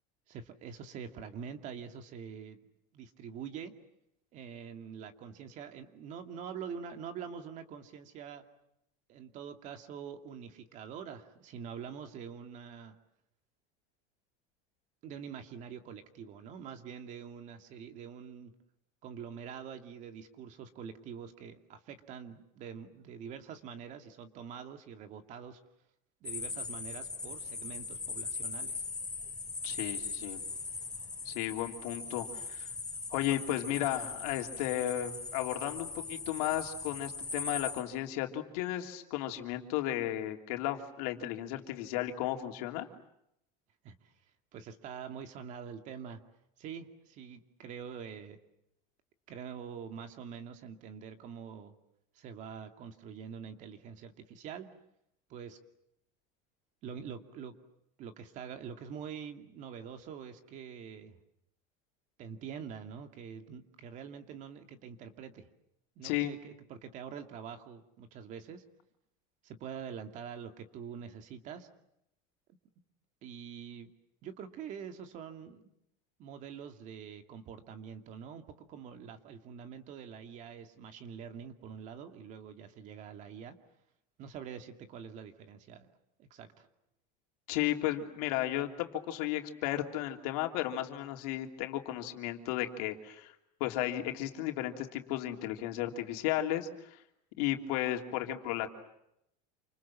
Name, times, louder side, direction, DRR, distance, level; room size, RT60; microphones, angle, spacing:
voice 1, 0.3-2.7 2.9-3.7 4.3-8.4 9.1-13.0 15.0-18.5 19.0-25.6 26.2-28.8 43.8-44.1 44.5-46.2 46.6-48.4 49.3-51.7 52.1-54.7 55.3-55.6 56.8-57.5 58.0-61.2 62.2-65.5 66.0-68.6 69.4-71.7 73.2-73.9 74.2-75.7 76.2-83.6 84.2-85.9 86.2-86.7, right 7 dB, 35° right, 7 dB, 2.4 m, -45 dB
sound 1, 26.2-37.8, left 4 dB, 5° left, 5.2 m, -40 dB
voice 2, 29.6-30.4 31.3-32.7 33.1-42.9 66.0-66.3 87.5-93.3 93.6-97.0 97.4-98.7, left 13 dB, 70° left, 4 dB, 3.4 m, -34 dB
29.0 x 27.0 x 7.5 m, 0.80 s
cardioid pair, 170°, 20 cm